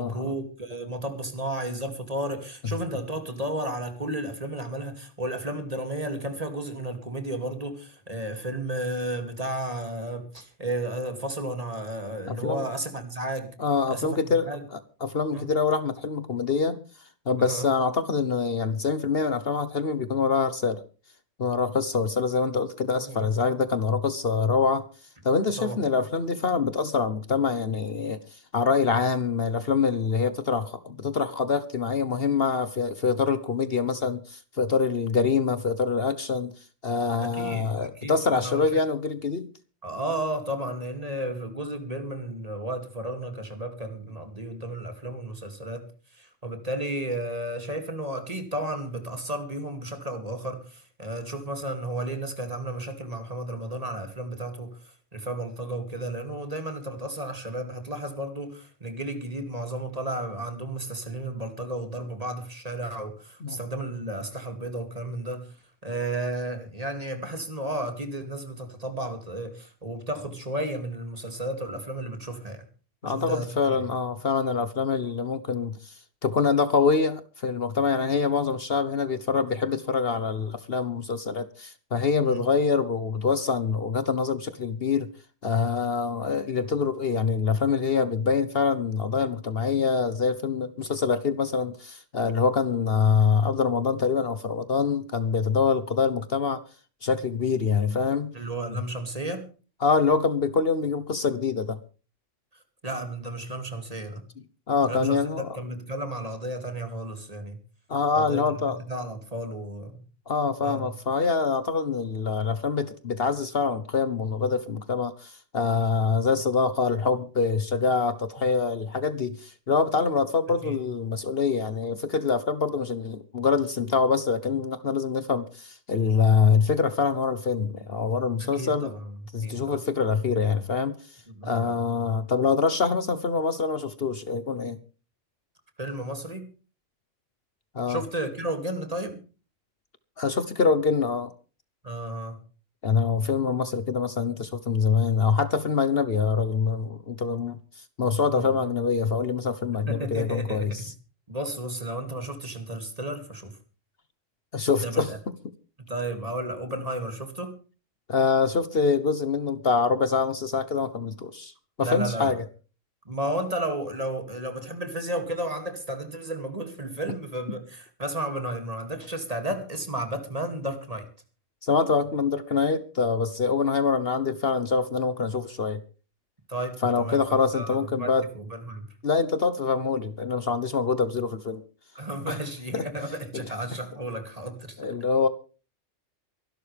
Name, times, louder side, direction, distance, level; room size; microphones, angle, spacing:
voice 1, 0.0-13.6 13.9-14.6 15.3-15.5 17.4-17.7 23.0-23.4 25.6-25.8 37.2-38.8 39.8-65.5 65.8-72.7 73.0-73.8 82.2-82.4 98.3-99.5 102.5-104.2 104.9-107.6 108.1-110.0 110.6-110.9 118.4-118.5 120.6-120.8 128.4-129.8 131.4-131.7 135.8-136.5 137.9-139.2 141.8-142.4 148.3-148.7 149.9-150.9 151.3-153.5 154.8-155.2 155.9-157.6 161.8-162.3 163.0-171.1 176.5-178.9 181.9-185.0, right 1 dB, 30° right, 2.6 m, -33 dB
voice 2, 12.3-12.6 13.6-14.5 15.0-16.8 17.3-20.8 21.4-24.9 25.2-28.2 28.5-36.5 36.8-39.5 63.4-63.6 73.0-75.9 76.2-85.1 85.4-96.6 97.0-98.3 98.7-98.8 99.8-101.8 104.7-105.5 107.9-108.8 110.3-128.9 129.3-131.0 131.4-134.8 137.7-138.0 140.2-141.3 142.8-147.6 148.0-150.9 154.5-155.1 158.1-161.5 161.8-162.4 171.6-175.8 176.8-178.3 179.0-181.6 182.3-182.4 182.7-182.9 183.3-183.4 184.8-185.3, left 5 dB, 50° left, 1.2 m, -25 dB
24.0 x 12.0 x 3.4 m
omnidirectional pair, 1.3 m